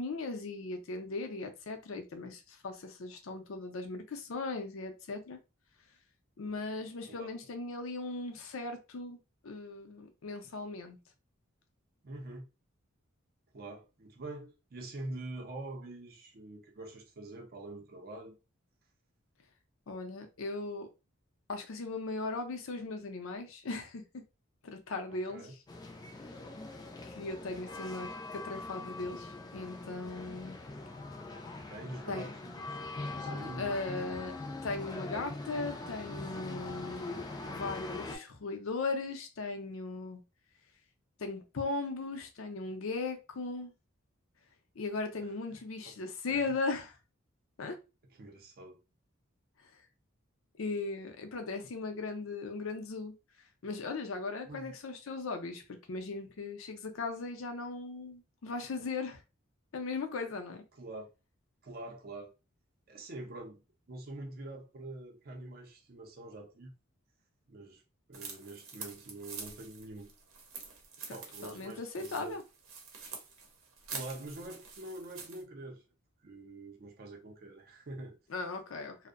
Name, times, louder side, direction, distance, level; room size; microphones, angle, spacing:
voice 1, 0.0-5.4 6.4-9.2 9.4-11.0 19.9-20.9 21.5-24.2 24.6-25.4 27.1-30.6 32.1-32.3 33.6-34.3 34.6-40.2 41.2-43.7 44.8-47.0 47.6-47.8 50.6-53.1 53.6-59.2 59.7-60.6 71.1-71.2 71.4-72.4 78.3-79.0, left 3 dB, 70° left, 0.5 m, -38 dB
voice 2, 12.0-12.5 13.5-18.4 25.1-25.6 31.7-32.8 33.2-33.8 45.2-45.9 46.3-46.5 48.2-48.8 54.5-54.7 60.7-61.1 61.6-62.3 62.9-63.6 63.9-66.7 67.5-67.8 68.1-70.1 71.1-72.4 73.9-75.8 76.2-78.1, right 2 dB, 45° right, 0.5 m, -45 dB
sound 1, 25.7-38.2, left 2 dB, 20° left, 0.4 m, -42 dB
sound 2, 68.1-75.4, right 5 dB, 85° right, 0.7 m, -47 dB
2.6 x 2.0 x 2.4 m
head